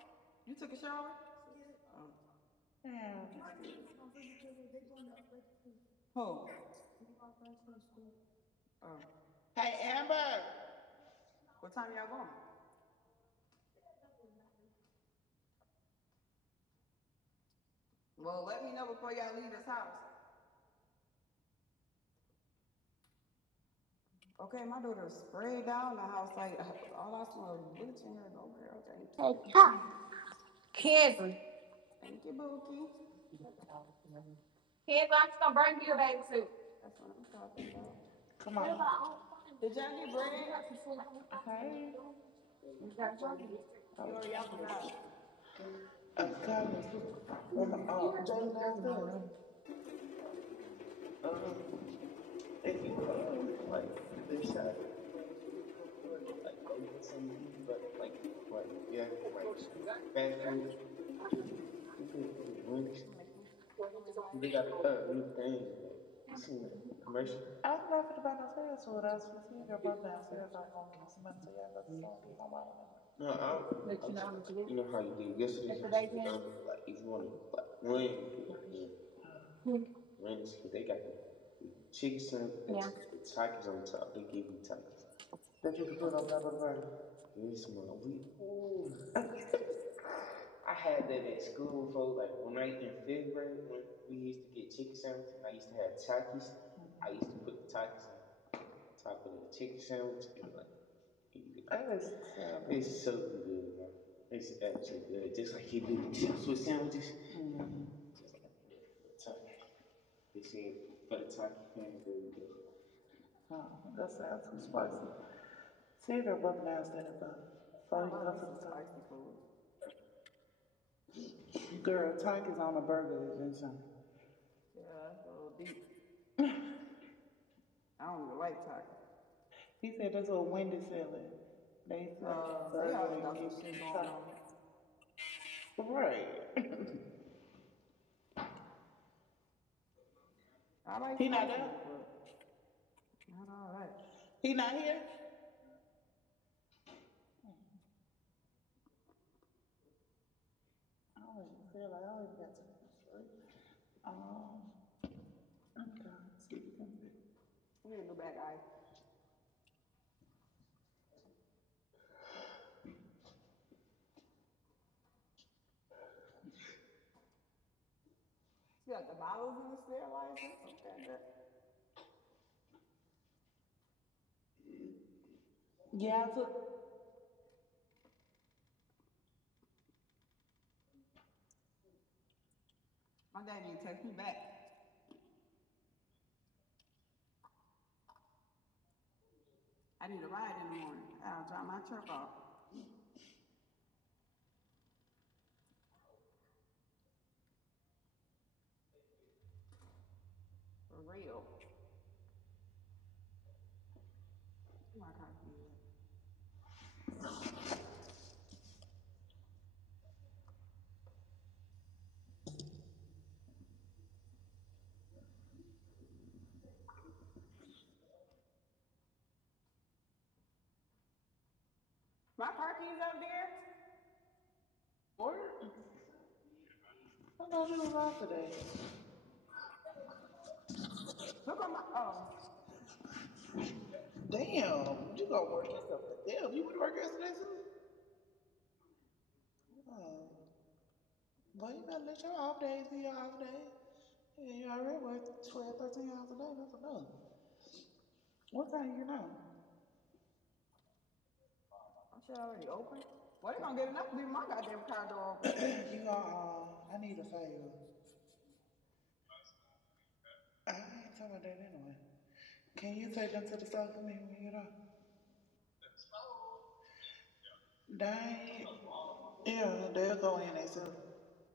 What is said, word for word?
You took a shower? Yeah. Oh. Yeah. Who? Oh. Hey, Amber. What time y'all going? Well, let me know before y'all leave this house. Okay, my daughter sprayed down the house like all I smell is bleach in her. No girl, thank you. Kenzie. Thank you, Bookie. Kenzie, I'm just gonna bring you a baby suit. That's what I'm talking about. Come on. Did y'all get bread? Okay. You got something? Oh, y'all forgot. I'm coming. Oh, James downstairs. Um, if you go, like, this side, like, oh, you get some, but, like, what, yeah, like, fast food. They got a new thing. You seen the commercial? I don't know if it's about no fast food. I was seeing your brother downstairs. I'm going to get some money to y'all, but it's going to be on my own. No, I let you know how to do. You know how you do yesterday. Yesterday, you know, like if you want to like run, run, they got the chicken sandwich, yeah. The tacos on top. They give you tacos. That you can put on top of the burger. Yes, man. We, I had that at school before, like when I in fifth grade, when we used to get chicken sandwiches, I used to have tacos. I used to put the tacos on top of the chicken sandwich and like. It's, it's so good, man. It's actually good. Just like you do Swiss sandwiches. Mm-hmm. Just like turkey. They say for the turkey pan, very good. Oh, that sounds too spicy. See if your brother downstairs, though. So you come to the spicy food. Girl, turkey's on a burger is insane. Yeah, that's a little deep. I don't even like turkey. He said that's what Wendy said. They said, uh, they always got some shit going on. Right. I like he not there? Not all right. He not here? I always feel like I always got to straight. Um, okay, let's see if he comes back. We need to go back, eye. You got the bottles in the sterilizer? Okay, good. Yeah, I took. My dad didn't text me back. I need a ride in the morning. I'll drop my truck off. Real. My coffee. My car keys up there? Or? I thought it was off today. Look on my, oh. Damn, you gonna work yourself to death. You went to work yesterday too? Oh. Well, you gotta let your off days be your off days. Yeah, you already work twelve, thirteen hours a day, that's enough. What time you know? I'm sure already open. Well, they gonna get enough to leave my goddamn car door open. You gonna, uh, I need a favor. I ain't talking about that anyway. Can you take them to the store for me when you get off? They, yeah, they'll go in themselves.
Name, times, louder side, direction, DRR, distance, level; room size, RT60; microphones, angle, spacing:
voice 1, 0.5-1.1 1.5-2.1 3.0-5.8 6.1-6.4 7.2-8.1 8.8-9.1 11.0-11.1 11.5-12.4 13.8-14.7 18.2-20.0 24.4-29.5 32.0-32.9 33.6-33.7 36.8-37.9 39.6-40.6 44.1-44.9 52.9-53.2 53.5-53.7 63.1-64.4 117.9-119.4 124.7-125.8 128.0-128.8 132.2-134.3 140.8-142.0 143.3-143.9 151.6-151.7 157.8-158.6 167.1-167.2 168.9-171.2 180.9-181.0 183.3-184.4 190.0-192.3 199.8-200.0 200.9-201.5 204.9-205.8 206.9-207.1 222.4-223.5 230.1-230.5 231.5-232.4 252.1-253.0 253.4-255.5, left 3 dB, 35° left, 2 dB, 2.5 m, -46 dB
voice 2, 2.8-3.8 4.2-4.4 6.5-6.6 9.6-10.6 29.4-29.8 37.6-37.9 38.4-38.8 40.2-40.3 41.3-41.9 42.6-43.5 44.0-44.9 45.4-49.1 50.2-50.8 51.2-58.1 58.5-59.6 60.1-60.7 61.3-61.5 62.0-63.0 64.3-66.0 66.3-74.4 74.7-79.6 80.2-81.2 81.6-84.8 85.6-86.9 87.3-98.2 98.5-98.7 99.0-100.7 101.3-103.9 104.3-108.4 108.6-109.7 110.3-110.8 111.1-112.6 113.5-115.7 116.0-117.4 117.7-118.8 119.8-119.9 121.1-123.9 124.2-124.3 126.4-127.1 129.5-131.3 131.9-134.1 135.2-137.0 137.3-137.6 138.4-138.7 141.2-141.7 144.4-145.2 146.9-147.1 147.4-147.6 151.2-152.7 153.1-153.7 154.0-154.7 155.8-157.1 161.1-161.3 161.9-163.4 165.9-166.8 170.4-170.5 171.0-171.1 172.0-172.1 174.6-175.0 175.3-175.4 175.8-176.5 192.1-192.2 192.7-192.9 193.2-193.3 196.1-196.2 198.9-199.0 204.7-204.8 206.6-208.8 212.4-212.6 215.5-215.6 216.0-217.1 217.6-217.8 225.2-231.3 232.7-237.6 239.7-240.4 241.5-243.7 244.4-247.1 247.6-247.9 248.5-249.4 251.7-252.0 255.4-257.8 259.3-259.5 260.2-260.4 260.7-262.0 262.3-264.7 265.8-267.6 267.9-271.0, left 5 dB, 60° left, 4 dB, 2.9 m, -42 dB
voice 3, 29.2-29.8 30.1-30.3 30.7-31.4 33.4-33.8 34.1-34.4 34.9-36.5 38.6-39.4 40.5-40.6 40.9-41.4 42.0-42.2 42.8-43.6 48.0-48.3 48.6-49.2 59.4-59.5 59.9-60.0 60.4-60.5 61.2-61.3 63.8-64.3 66.3-66.5 69.8-69.9 71.9-72.1 73.9-74.7 75.9-76.3 79.6-79.9 82.7-82.9, right 6 dB, 40° right, 14 dB, 0.8 m, -32 dB
sound 1, 49.6-63.0, left 9 dB, 80° left, 0.9 m, -49 dB
sound 2, 199.4-217.5, right 9 dB, 60° right, 4.2 m, -61 dB
27.5 x 24.0 x 9.1 m, 2.1 s
wide cardioid pair, 120°, 13 cm